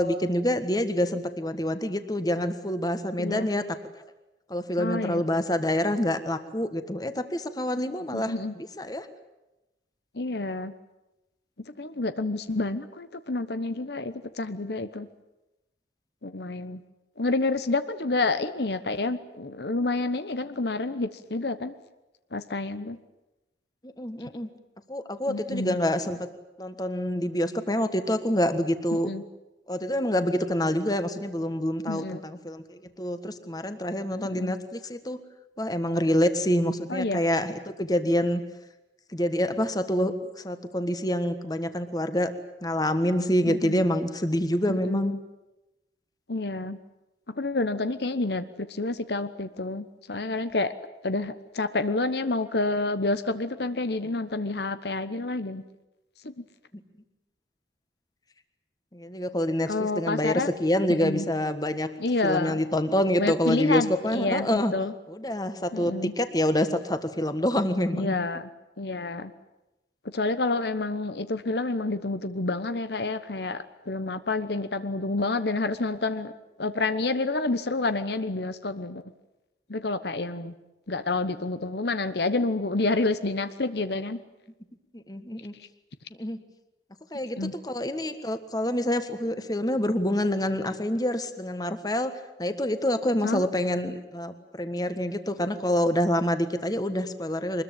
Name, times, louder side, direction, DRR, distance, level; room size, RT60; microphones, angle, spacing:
voice 1, 0.0-3.8 4.5-9.1 23.8-24.5 24.9-26.2 26.6-29.1 29.7-35.2 35.6-38.4 39.1-40.1 40.4-42.3 42.6-45.1 58.9-61.9 62.2-64.7 65.1-68.1 84.9-85.5 86.2-86.4 87.1-87.4 87.6-92.1 92.4-97.6, left 1 dB, 20° left, 9 dB, 1.6 m, -27 dB
voice 2, 4.8-5.2 8.1-8.5 10.2-10.7 11.8-15.1 16.2-16.8 17.2-21.7 22.3-23.0 25.3-25.8 28.9-29.2 31.9-32.2 34.2-34.5 36.9-37.2 43.5-43.9 44.7-45.2 46.3-46.8 47.4-50.7 51.0-55.6 56.2-56.4 59.7-60.5 60.9-61.3 62.0-62.6 63.2-64.9 65.7-66.1 67.9-68.4 68.8-69.3 70.1-76.3 76.6-79.0 79.7-80.5 80.9-84.2 87.4-87.5 93.2-93.5, left 2 dB, 60° left, 12 dB, 1.1 m, -29 dB
24.0 x 21.0 x 9.1 m, 0.98 s
head